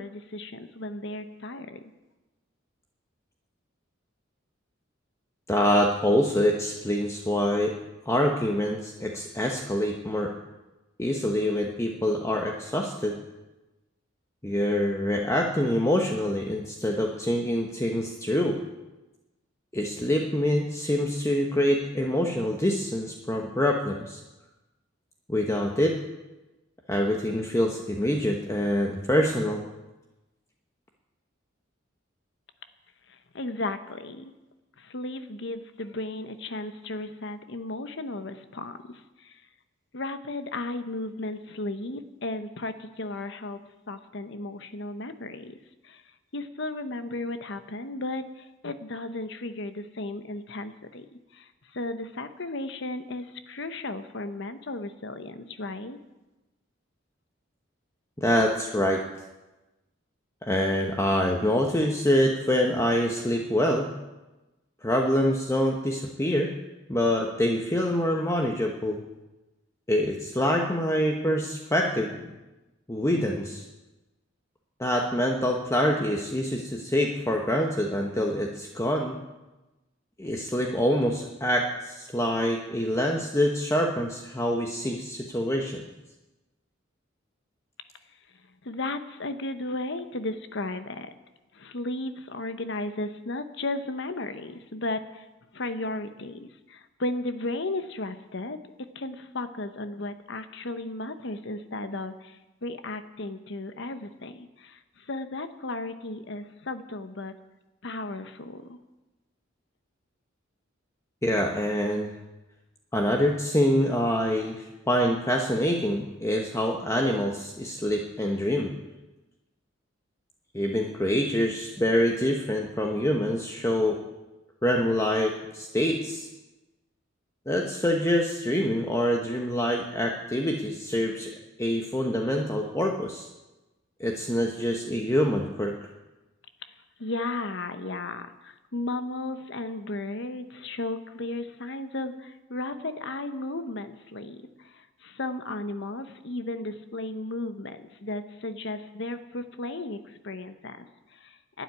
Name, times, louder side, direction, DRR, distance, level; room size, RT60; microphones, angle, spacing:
voice 1, 0.0-1.8 33.1-34.3 34.8-39.4 39.9-43.6 43.9-45.6 45.8-46.0 46.3-51.1 51.3-56.0 88.6-91.1 91.5-95.3 95.5-98.6 98.9-107.3 107.8-108.8 137.0-151.6, left 2 dB, 65° left, 10 dB, 1.0 m, -35 dB
voice 2, 5.5-7.7 8.1-10.3 11.0-13.2 14.4-18.6 19.7-24.2 25.3-26.0 26.9-29.6 58.2-59.0 60.4-63.9 64.8-66.5 66.9-69.0 69.9-72.2 72.9-73.6 74.8-79.1 80.2-85.8 111.2-112.1 112.9-118.7 120.5-124.0 124.6-126.3 127.5-131.3 131.6-133.3 134.0-135.7, equal, 15° left, 1 dB, 1.1 m, -25 dB
12.5 x 9.2 x 9.5 m, 1.1 s
head